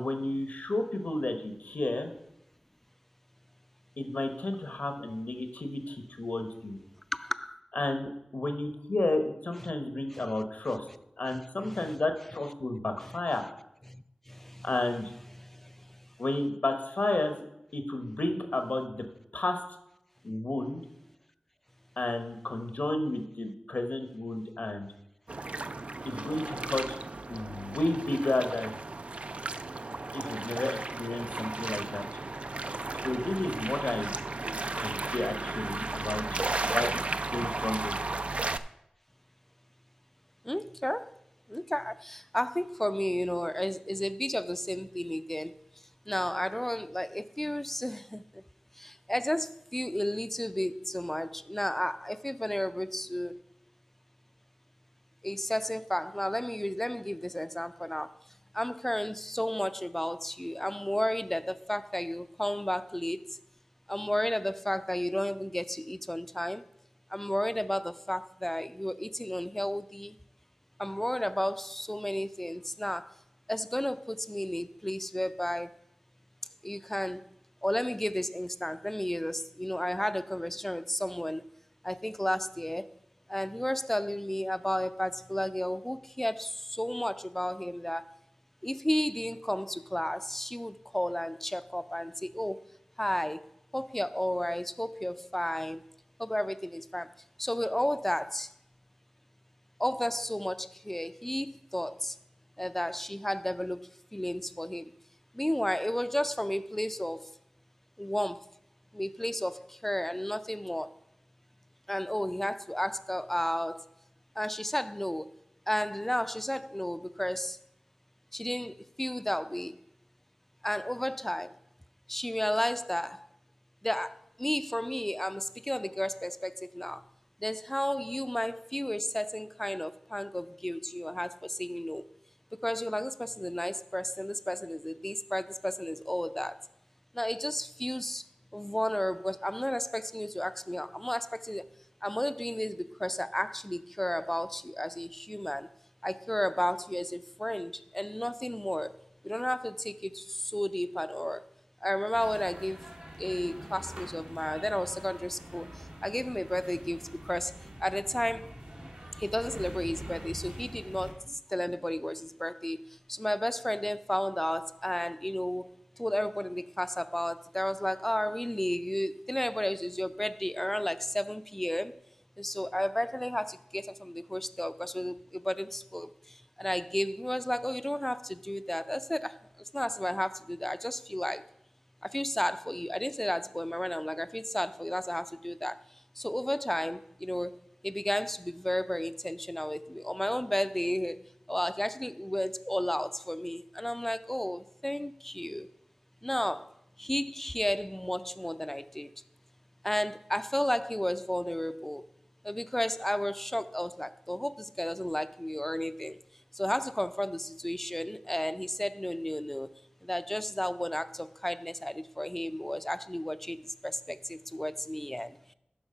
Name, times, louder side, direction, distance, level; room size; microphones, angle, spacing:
voice 1, 0.0-2.1 4.0-6.8 7.7-10.9 11.2-13.4 14.6-15.1 16.2-17.4 17.7-19.0 19.3-19.6 20.2-20.8 22.0-24.9 26.1-27.0 27.3-28.7 30.1-32.1 33.0-34.1 34.8-37.0 37.3-38.1, left 2 dB, 85° left, 1.0 m, -32 dB
voice 2, 7.2-7.6 9.6-9.7 10.1-10.3 11.3-12.0 13.0-13.2 13.9-14.0 14.3-14.7 15.3-15.5 40.5-41.1 41.5-45.5 46.1-48.2 48.8-53.4 55.2-58.1 58.5-63.2 63.9-66.6 67.1-70.1 70.8-73.1 73.5-75.7 76.6-77.2 77.6-81.4 81.8-82.9 83.3-88.0 88.6-92.6 93.0-93.5 93.7-95.8 96.2-97.1 97.4-98.5 99.8-102.1 102.6-103.8 104.1-104.9 105.4-107.2 108.0-108.4 108.9-110.9 111.9-113.8 114.4-115.3 115.7-117.6 118.3-119.7 120.6-121.5 122.1-123.3 123.8-127.0 127.4-132.0 132.6-136.6 137.2-138.2 138.5-141.6 142.0-145.7 146.0-148.9 149.2-151.4 151.8-152.8 153.2-155.7 156.0-157.5 157.8-158.5 159.2-161.2 161.5-162.8 163.1-165.7 166.0-172.0 172.4-176.1 176.6-179.4 179.7-181.4 182.1-185.7 186.2-187.6 187.8-191.2 191.5-195.7 196.2-196.7 197.0-199.1 199.8-202.1 202.4-206.2 206.6-209.7 210.1-213.6 213.8-215.3, left 1 dB, 10° left, 0.4 m, -32 dB
sound 1, 25.3-38.6, right 2 dB, 55° right, 0.4 m, -35 dB
sound 2, 152.1-161.1, right 1 dB, 80° right, 2.6 m, -45 dB
8.9 x 5.8 x 5.6 m
wide cardioid pair, 65°, 3 cm